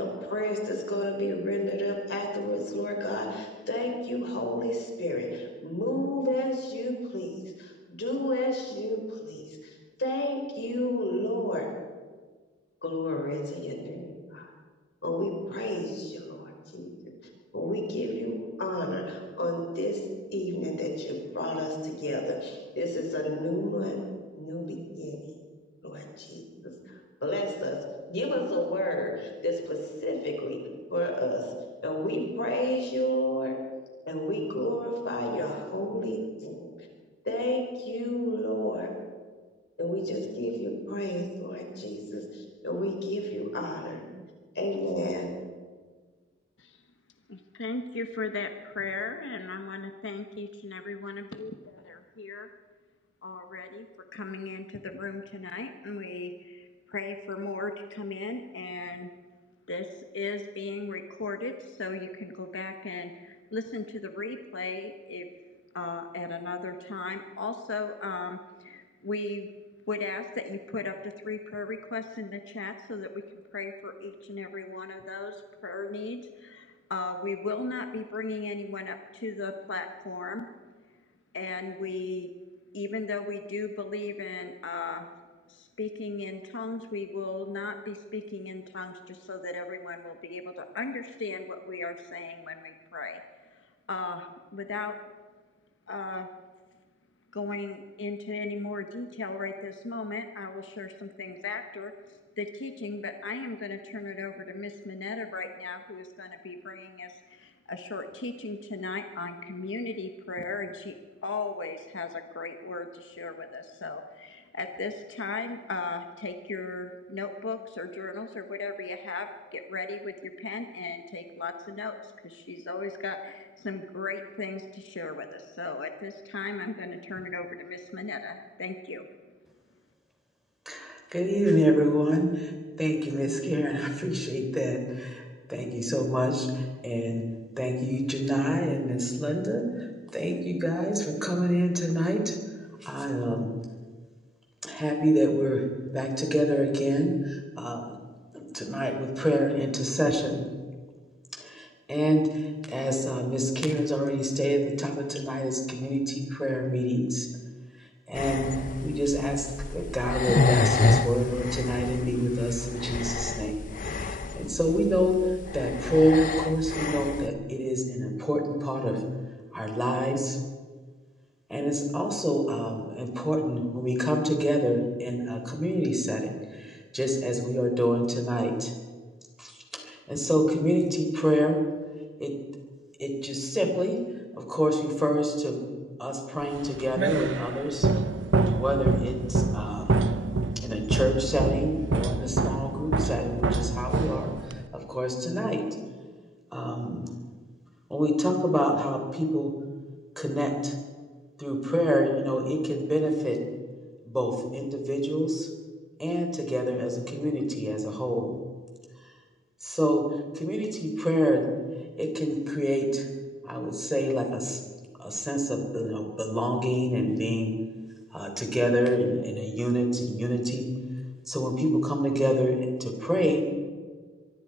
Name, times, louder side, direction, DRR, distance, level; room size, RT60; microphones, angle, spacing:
voice 1, 0.0-11.7 12.8-14.5 15.0-17.1 17.5-20.0 20.3-24.0 24.3-25.2 25.8-27.8 28.1-30.6 30.9-31.5 31.8-33.5 34.1-36.7 37.2-38.9 39.8-44.0 44.5-45.3, left 1 dB, 65° left, 2 dB, 5.5 m, -31 dB
voice 2, 47.3-52.5 53.2-53.9 54.1-59.1 59.7-65.3 65.7-69.5 69.9-73.2 73.5-80.5 81.3-82.3 82.7-85.1 85.5-93.2 93.5-93.6 93.9-95.0 95.9-96.3 97.3-129.1, left 3 dB, 85° left, 7 dB, 1.2 m, -36 dB
voice 3, 130.7-132.5 132.8-137.2 137.6-143.5 144.6-145.6 145.9-148.0 148.3-150.5 151.3-157.3 157.8-158.5 158.8-165.2 165.5-169.0 169.5-170.4 171.5-178.7 179.4-181.6 182.2-182.3 183.0-184.0 184.3-185.6 186.0-187.9 188.6-190.0 190.6-195.6 196.5-197.1 197.9-199.6 200.2-200.8 201.4-203.4 204.0-205.5 206.0-208.4 209.6-210.0 210.3-211.5 212.0-213.1 213.4-214.6 215.0-217.5 218.1-220.8 221.3-223.4, equal, ahead, 2 dB, 3.9 m, -27 dB
sound 1, 158.1-167.3, left 3 dB, 45° left, 0.7 m, -28 dB
sound 2, 186.6-194.7, right 3 dB, 80° right, 0.9 m, -27 dB
24.5 x 23.0 x 4.8 m, 1.4 s
head